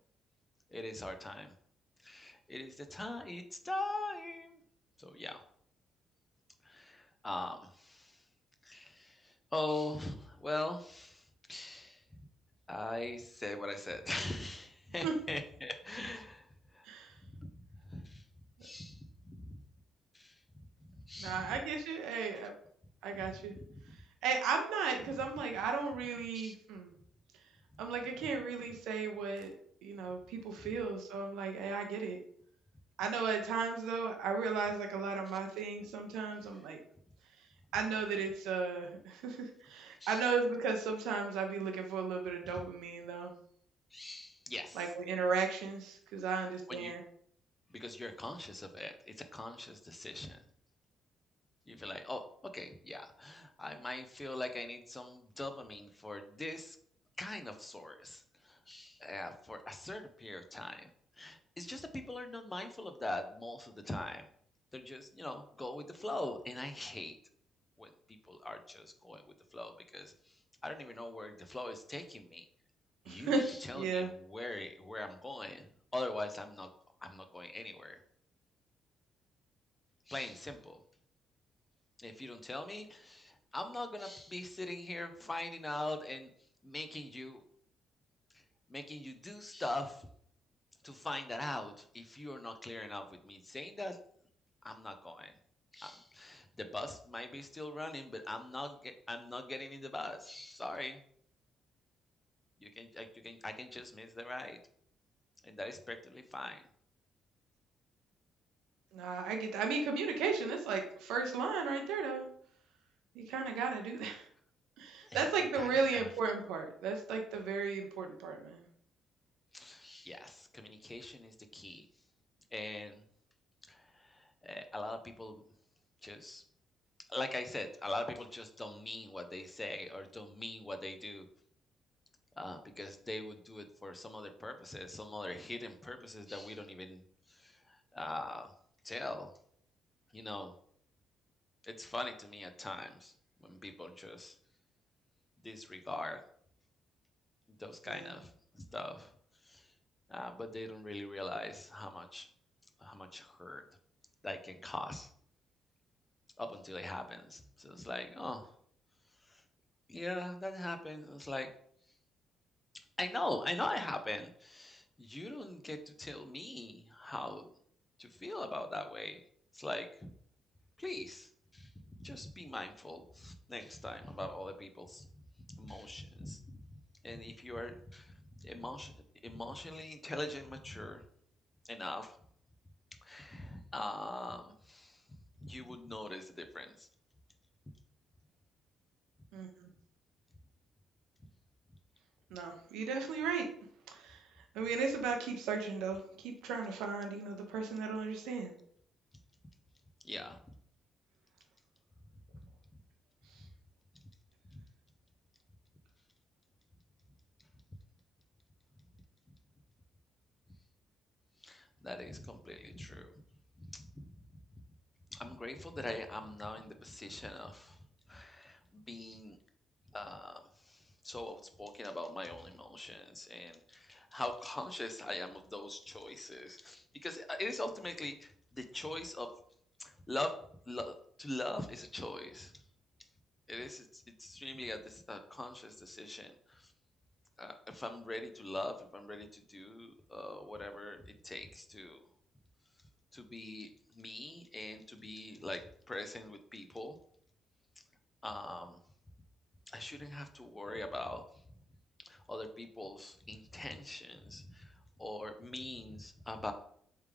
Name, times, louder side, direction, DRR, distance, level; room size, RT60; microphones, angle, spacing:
voice 1, 0.7-1.5 2.0-4.6 5.0-5.4 6.6-8.2 8.6-12.0 12.7-16.9 17.3-17.6 17.9-18.3 18.6-19.6 20.1-21.6 23.1-23.8 26.3-26.5 28.2-28.3 30.6-30.7 36.4-36.5 40.0-40.2 43.9-44.9 46.7-46.9 47.7-50.5 51.7-52.2 52.5-56.8 57.2-60.9 61.2-64.3 64.7-67.2 67.8-69.3 69.5-72.5 73.1-76.7 77.0-78.0 80.1-80.8 82.0-86.3 86.6-87.4 88.3-88.4 88.7-90.1 90.8-94.0 94.6-95.3 95.7-101.0 102.6-104.6 105.4-106.6 115.0-115.3 115.5-116.1 119.5-121.9 122.5-123.0 123.7-125.4 126.0-126.4 127.1-131.3 132.4-137.0 137.3-138.5 138.8-139.3 140.1-140.5 141.6-143.1 143.4-144.4 145.4-146.2 147.6-149.1 149.4-149.7 150.1-152.3 152.8-153.6 154.2-155.1 156.4-158.5 159.3-159.4 159.9-161.5 163.0-167.5 168.0-169.2 169.5-170.1 170.8-171.7 172.0-175.1 175.5-179.0 179.2-181.0 181.6-182.2 183.0-185.0 185.4-186.9 200.0-200.5 211.4-213.1 213.6-214.1 215.1-217.8 218.1-219.4 219.9-229.3 229.8-230.4 230.7-232.5 233.5-236.7 237.4-242.0 243.1-247.0 248.2-248.8 249.7-251.2 252.0-256.5, left 1 dB, 20° left, 7 dB, 0.6 m, -43 dB
voice 2, 21.2-22.5 23.0-23.6 24.2-26.9 27.8-29.5 29.8-32.2 33.0-36.8 37.7-43.3 44.7-47.0 73.1-73.4 73.7-74.1 108.9-112.2 113.1-114.3 114.8-118.6 147.9-148.1 189.3-189.7 192.3-193.5 193.9-194.2 194.5-198.5, right 5 dB, 85° right, 3 dB, 0.6 m, -35 dB
3.4 x 3.3 x 3.3 m, 0.64 s
cardioid pair, 80°, 0 cm